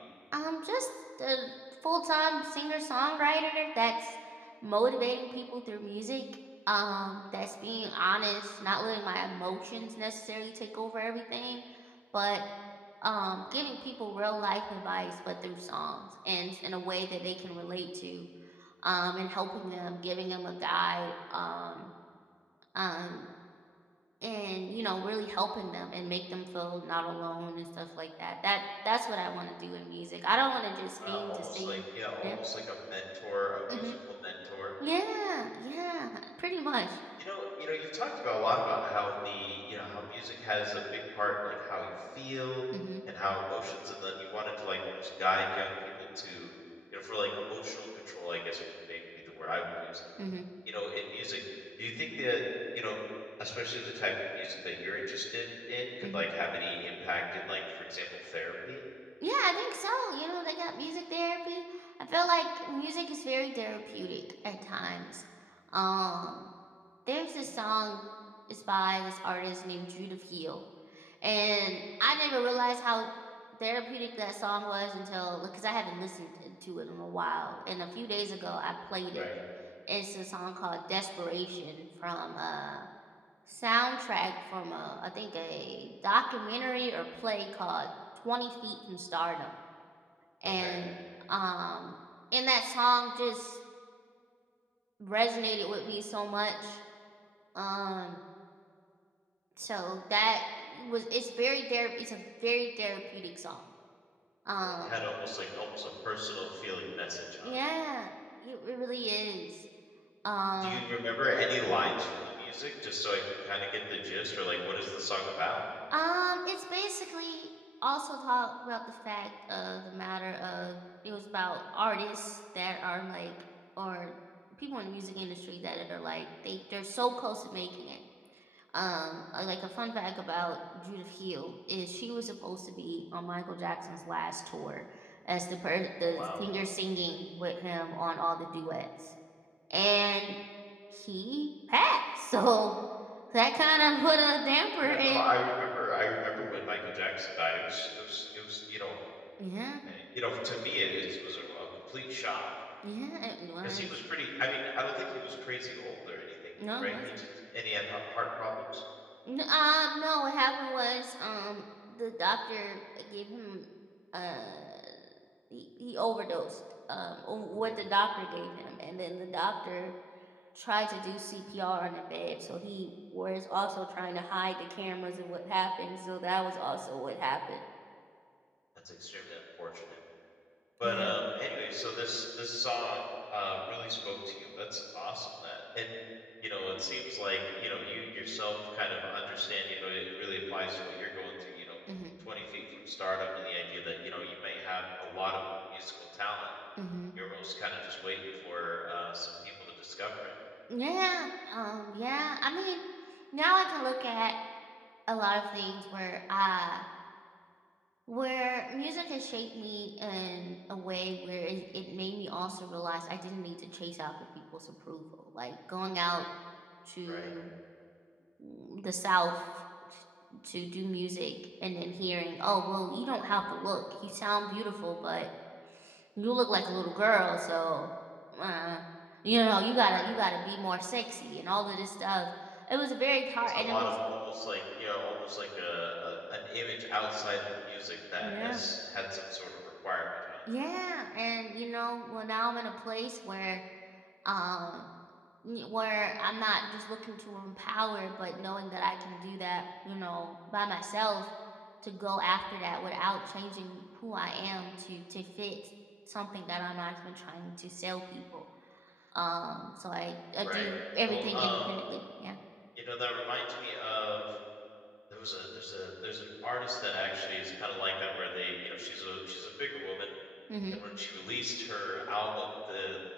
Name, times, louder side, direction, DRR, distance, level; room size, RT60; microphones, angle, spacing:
voice 1, 0.3-0.9 1.2-1.5 1.8-4.1 4.6-6.3 6.7-11.9 12.1-12.4 13.0-18.3 18.6-21.9 22.7-23.3 24.2-31.8 32.2-32.4 33.7-34.0 34.8-36.1 36.4-37.0 42.7-43.0 50.2-50.5 56.0-56.3 59.2-65.2 65.7-66.4 67.1-68.0 68.5-70.6 70.9-73.1 73.6-79.3 79.9-82.9 83.5-87.9 88.2-89.5 90.4-91.0 91.3-91.9 92.3-93.6 95.0-96.8 97.5-98.2 99.6-103.6 104.5-104.9 107.4-108.1 108.4-109.5 110.2-110.9 115.9-117.5 117.8-123.3 123.8-124.1 124.6-128.0 128.7-139.1 139.7-140.4 140.9-142.7 143.3-145.3 149.4-149.8 152.8-153.9 156.6-157.1 159.2-161.6 161.9-163.6 164.1-164.8 165.5-166.6 166.9-169.9 170.5-177.6 180.8-181.1 191.9-192.1 196.8-197.1 200.7-202.8 203.3-204.3 205.1-206.8 208.1-214.1 214.5-215.0 215.3-216.2 216.9-217.5 218.4-219.6 219.9-220.0 220.4-221.3 221.6-225.3 225.7-227.9 228.3-228.8 229.2-232.3 232.7-233.9 238.2-238.6 240.5-243.6 244.2-244.9 245.4-251.3 251.8-255.6 256.1-258.4 259.1-262.4 270.5-270.8, right 3 dB, 65° right, 6 dB, 0.8 m, -34 dB
voice 2, 31.0-33.9 34.2-34.7 37.2-42.6 43.1-46.5 46.9-48.6 48.9-50.0 50.7-51.4 51.8-52.4 52.7-53.0 53.4-57.6 57.9-58.8 79.1-79.4 90.6-90.8 104.6-107.6 110.6-115.7 136.0-136.4 144.8-149.0 149.8-152.5 153.6-156.5 156.8-157.3 157.5-158.8 167.7-167.8 178.8-180.0 180.8-183.0 183.3-185.9 186.4-191.8 192.2-195.4 195.7-196.5 197.1-200.3 217.0-217.3 229.9-230.1 233.4-240.4 260.4-260.7 261.1-261.7 262.8-264.4 265.1-270.1 270.7-273.1, left 1 dB, 80° left, -3 dB, 3.0 m, -36 dB
20.0 x 10.0 x 4.0 m, 2.4 s
wide cardioid pair, 100°, 4 cm